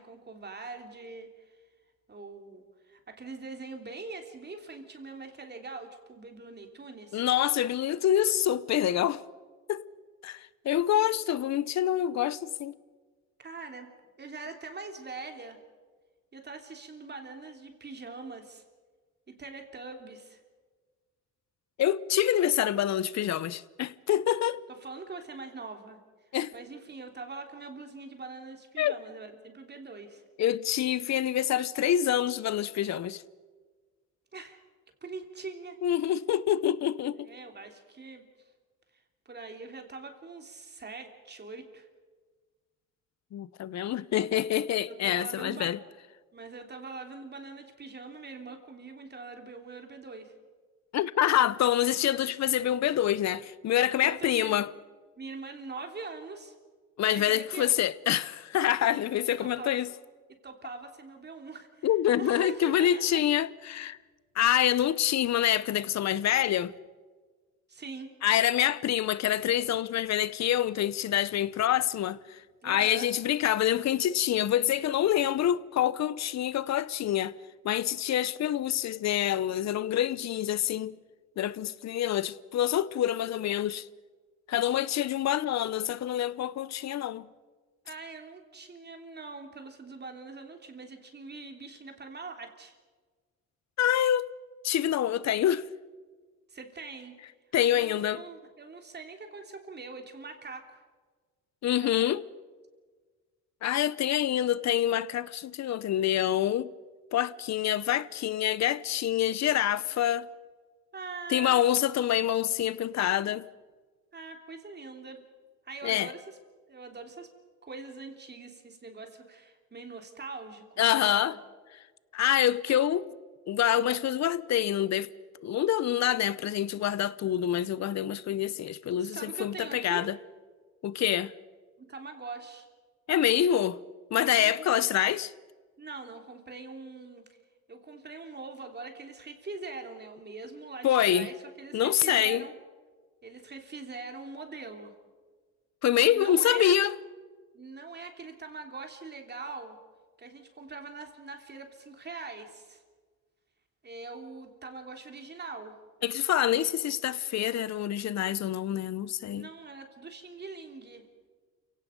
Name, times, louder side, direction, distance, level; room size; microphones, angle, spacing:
voice 1, 0.0-1.6 2.1-7.2 13.4-13.9 14.2-15.6 16.3-18.6 19.3-20.4 24.7-26.0 26.5-30.2 34.3-34.6 35.0-35.8 37.3-38.5 39.2-41.9 44.7-45.7 46.3-50.3 54.0-54.6 55.2-56.5 57.1-57.7 58.9-59.8 60.4-61.9 62.2-63.2 67.7-68.1 72.6-73.1 87.8-92.8 96.5-97.2 97.7-100.8 101.8-102.1 110.9-111.6 114.1-115.2 115.6-116.4 116.7-117.3 117.6-121.4 129.0-130.1 131.8-132.7 134.3-134.8 135.8-137.4 137.7-142.5 143.2-144.9 146.1-146.8 147.5-149.8 150.2-152.8 153.8-155.8 159.3-161.0, right 4 dB, 35° right, 3.3 m, -43 dB
voice 2, 7.1-9.2 9.7-9.9 10.2-12.7 21.8-24.6 26.3-26.5 28.8-28.9 30.4-33.2 35.8-37.3 43.3-45.8 50.9-54.7 57.0-59.9 61.8-64.0 64.4-66.7 68.2-77.3 77.6-81.0 81.4-83.9 84.5-87.3 93.8-94.3 94.6-95.7 97.5-98.2 101.6-102.2 103.6-106.7 107.1-110.3 111.3-113.5 115.8-116.1 120.8-121.3 122.1-123.1 123.5-125.1 125.4-130.2 130.8-131.3 133.1-133.8 134.1-135.3 140.8-141.3 141.7-142.4 145.8-146.9 156.0-159.5, left 11 dB, 60° left, 0.8 m, -26 dB
29.0 x 17.5 x 5.3 m
cardioid pair, 90°, 30 cm